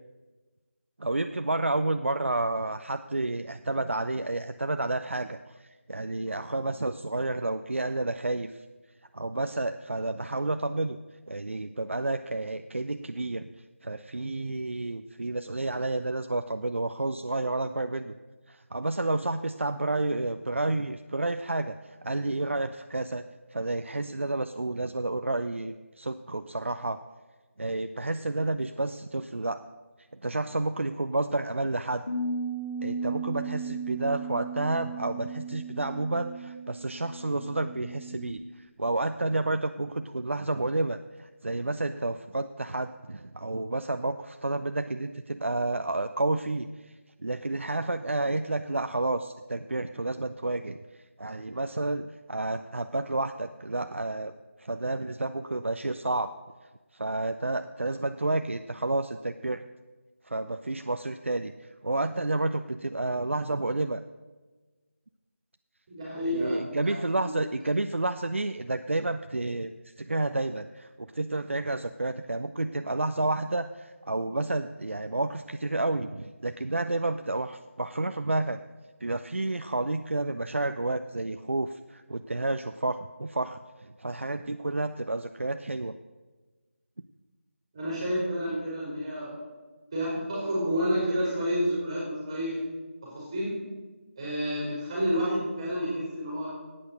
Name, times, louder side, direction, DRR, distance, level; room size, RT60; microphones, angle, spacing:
voice 1, 1.0-5.4 5.9-8.6 9.1-11.0 11.3-13.5 13.8-18.1 18.5-23.2 23.5-27.0 27.6-29.6 30.2-32.0 32.8-46.9 47.2-54.3 54.6-56.3 56.9-59.6 60.3-64.0 66.1-69.7 70.0-78.6 79.0-85.9, right 2 dB, 65° right, 9 dB, 0.5 m, -30 dB
Bass guitar, 32.1-38.3, right 4 dB, 45° left, 2.5 m, -36 dB
voice 2, 65.9-66.9 67.2-67.3 87.7-89.3 89.9-92.7 93.0-93.6 94.2-96.5, equal, 20° right, -7 dB, 3.7 m, -29 dB
11.0 x 8.8 x 6.6 m, 1.3 s
figure-of-eight pair, 165°, 7 cm